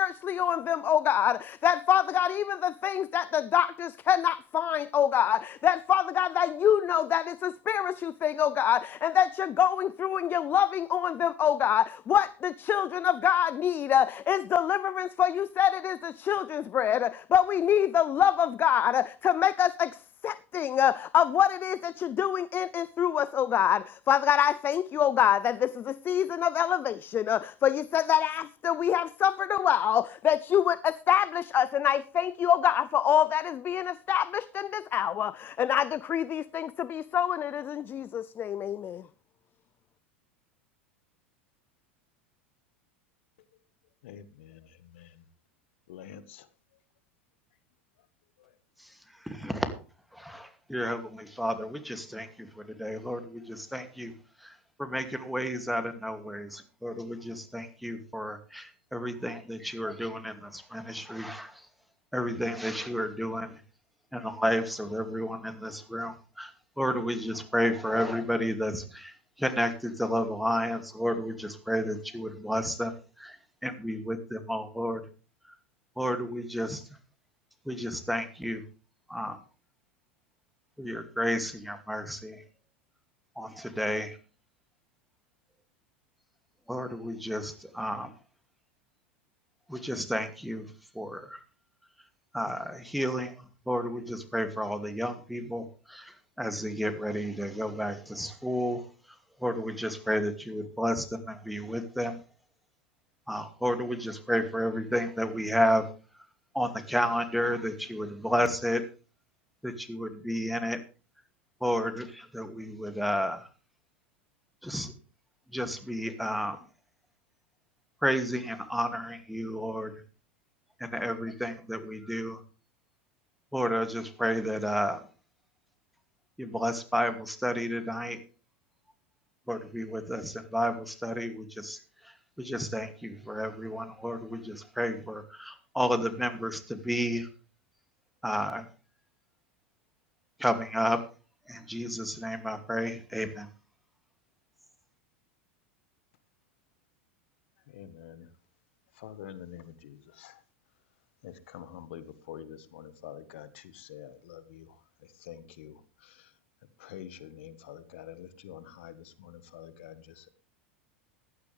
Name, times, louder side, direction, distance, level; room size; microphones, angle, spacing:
voice 1, 0.0-39.0, left 10 dB, 30° left, 0.5 m, -25 dB
voice 2, 44.0-45.3 45.9-46.8 48.4-48.6 147.7-148.3 148.9-150.4 151.2-156.4 156.8-160.3, left 11 dB, 70° left, 1.4 m, -47 dB
voice 3, 48.8-49.7 50.1-54.1 54.4-61.7 62.1-63.6 64.1-75.0 75.5-75.6 76.0-76.8 77.6-78.6 79.1-79.4 80.8-82.4 83.4-84.2 86.7-88.1 89.7-91.4 92.3-98.9 99.4-102.2 103.3-105.9 106.5-108.8 109.6-110.8 111.6-113.5 114.6-114.9 115.5-116.7 118.0-119.9 120.8-122.4 123.5-125.0 126.4-128.2 129.5-131.8 132.0-137.3 138.2-138.6 140.4-141.0 141.5-143.5, equal, ahead, 2.5 m, -32 dB
16.0 x 12.0 x 3.4 m
hypercardioid pair, 90°, 7 cm